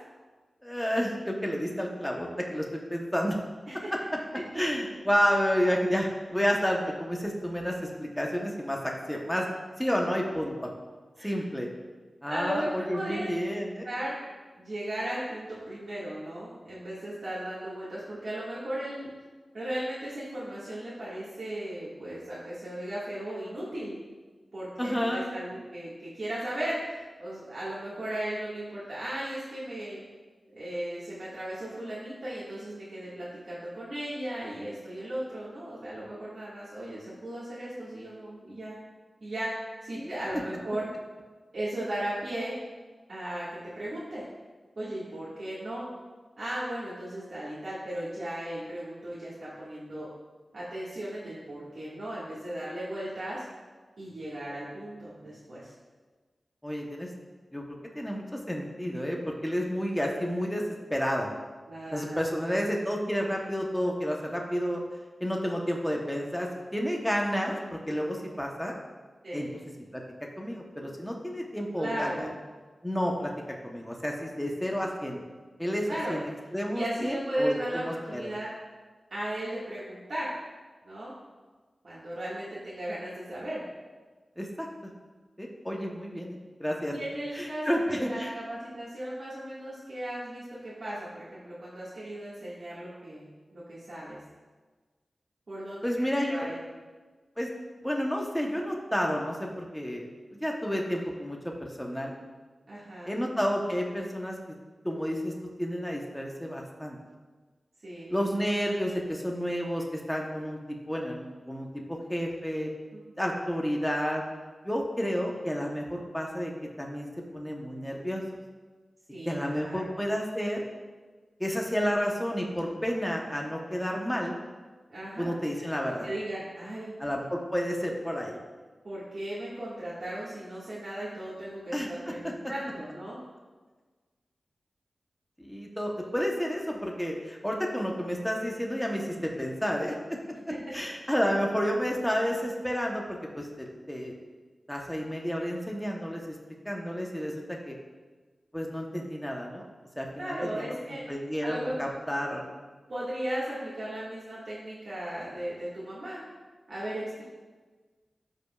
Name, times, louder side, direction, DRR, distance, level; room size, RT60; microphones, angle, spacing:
voice 1, 0.6-3.4 4.6-8.8 9.1-9.4 9.8-10.6 11.2-11.7 12.2-13.9 24.8-25.3 40.0-40.2 56.6-57.1 57.5-60.6 60.9-61.3 61.9-64.8 65.2-68.7 69.3-69.5 69.9-70.0 70.4-72.3 72.8-73.3 73.6-75.2 75.6-78.3 84.4-84.7 85.4-86.9 87.3-88.3 95.8-96.5 97.4-97.5 97.8-102.1 103.0-104.4 104.8-105.3 105.6-107.0 108.1-112.7 113.2-114.2 114.6-116.5 116.8-117.1 117.3-118.2 119.2-120.6 121.4-124.4 125.2-126.1 127.0-128.4 131.7-132.1 135.4-139.9 140.7-144.1 144.7-146.2 146.6-147.7 148.5-149.6 150.0-150.8 151.1-152.5, equal, 5° left, 0 dB, 1.0 m, -30 dB
voice 2, 12.2-13.3 13.8-14.2 14.6-19.1 19.5-23.9 24.5-30.0 30.5-38.8 39.2-39.6 39.8-40.9 41.5-42.5 43.1-43.5 43.8-44.3 44.8-45.8 46.4-50.1 50.5-53.4 54.0-55.7 61.7-62.6 69.2-69.4 71.8-72.3 75.9-76.2 76.7-78.5 79.1-80.3 80.8-81.1 81.8-83.6 86.9-94.2 95.5-96.6 102.7-103.1 107.8-108.1 112.9-113.0 119.1-119.9 124.9-125.3 126.0-126.9 128.8-133.2 150.2-151.0 151.4-151.9 152.9-156.2 156.7-157.2, right 1 dB, 70° right, -10 dB, 1.9 m, -36 dB
13.0 x 5.3 x 2.4 m, 1.4 s
wide cardioid pair, 70°, 0 cm